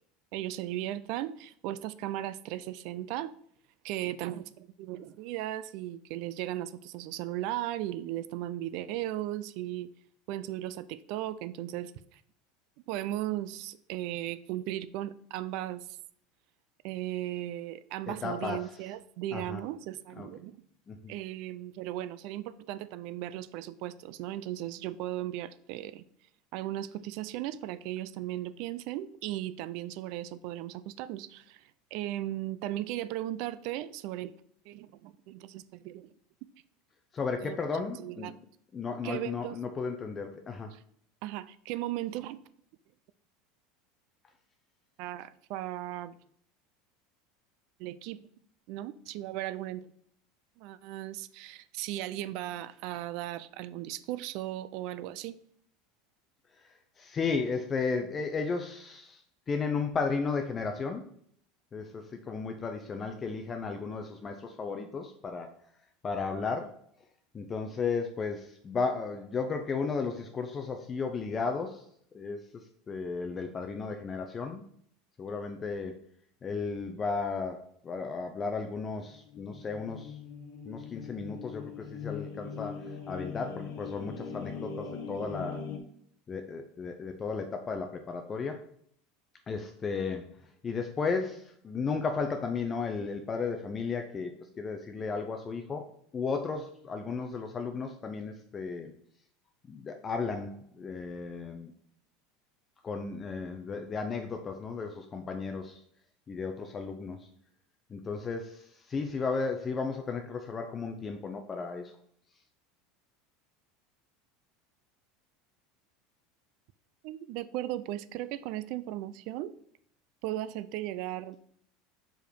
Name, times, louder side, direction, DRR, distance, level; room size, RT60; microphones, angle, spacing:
voice 1, 0.3-3.3 3.8-9.9 10.3-12.2 12.9-15.9 16.8-20.6 21.1-26.0 26.5-31.6 31.9-34.3 34.7-36.1 37.4-37.6 38.0-38.3 39.0-39.6 40.7-40.8 41.2-42.4 45.0-46.2 47.8-48.2 48.7-49.8 50.6-55.4 117.0-119.5 120.2-121.4, right 14 dB, 60° right, 15 dB, 0.4 m, -36 dB
voice 2, 18.1-18.7 19.3-19.6 20.2-20.3 20.9-21.1 37.1-38.3 38.7-40.7 57.0-59.2 59.5-61.0 61.7-65.5 66.0-66.8 67.3-71.9 72.1-74.6 75.2-76.0 76.4-80.2 80.7-85.6 86.3-88.6 89.5-90.2 90.6-95.9 96.1-98.9 99.7-101.7 102.8-105.8 106.3-107.3 107.9-111.9, left 4 dB, 20° left, 5 dB, 0.5 m, -34 dB
sound 1, 79.0-85.8, left 6 dB, 60° left, 1.2 m, -41 dB
5.1 x 4.8 x 4.5 m, 0.64 s
supercardioid pair, 145°, 0 cm